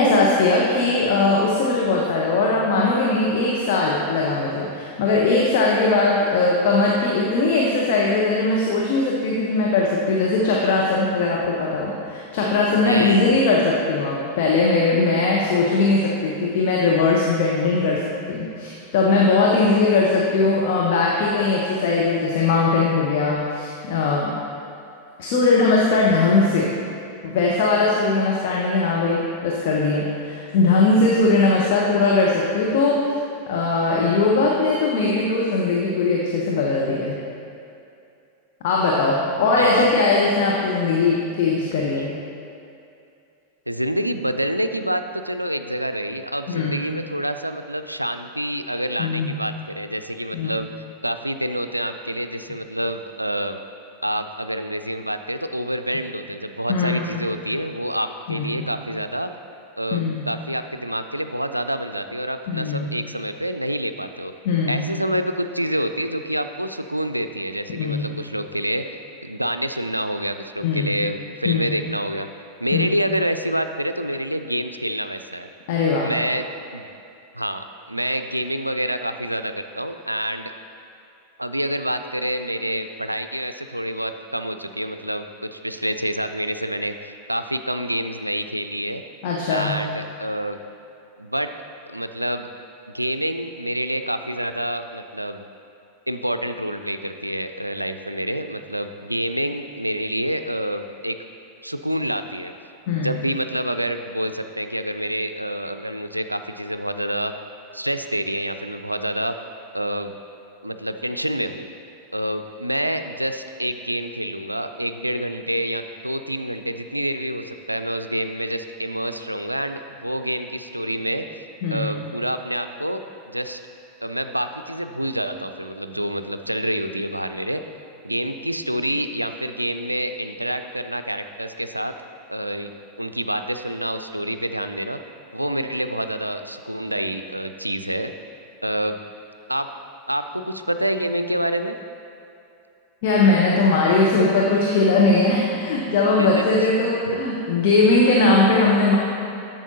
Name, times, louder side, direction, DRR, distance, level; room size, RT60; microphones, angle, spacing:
voice 1, 0.0-24.3 25.2-26.7 27.2-33.0 33.5-37.2 38.6-42.1 46.5-46.8 49.0-49.4 50.3-50.6 56.7-57.2 58.3-58.7 59.9-60.3 62.5-62.9 64.4-64.8 67.7-68.0 70.6-70.9 71.4-71.7 72.7-72.9 75.7-76.1 89.2-89.8 102.9-103.1 121.6-121.9 143.0-149.0, left 3 dB, 50° left, -3 dB, 0.9 m, -20 dB
voice 2, 12.8-13.3 39.6-39.9 42.0-42.1 43.7-50.7 51.0-53.6 54.0-59.3 59.8-64.3 64.7-72.3 72.6-75.5 76.0-76.4 76.7-76.8 77.3-80.5 81.4-89.0 89.5-90.6 91.2-91.5 91.9-92.5 92.9-95.4 96.1-101.2 101.6-102.5 103.0-107.3 107.7-109.3 109.7-110.1 110.6-111.7 112.1-121.4 121.7-123.0 123.3-123.6 124.0-127.6 128.0-131.9 132.3-132.7 133.0-135.0 135.3-138.1 138.6-139.0 139.5-139.7 140.1-141.8 145.7-145.8 146.2-146.9 147.8-147.9, equal, 85° right, 9 dB, 0.3 m, -27 dB
11.5 x 7.5 x 2.8 m, 2.6 s
figure-of-eight pair, 90°, 0 cm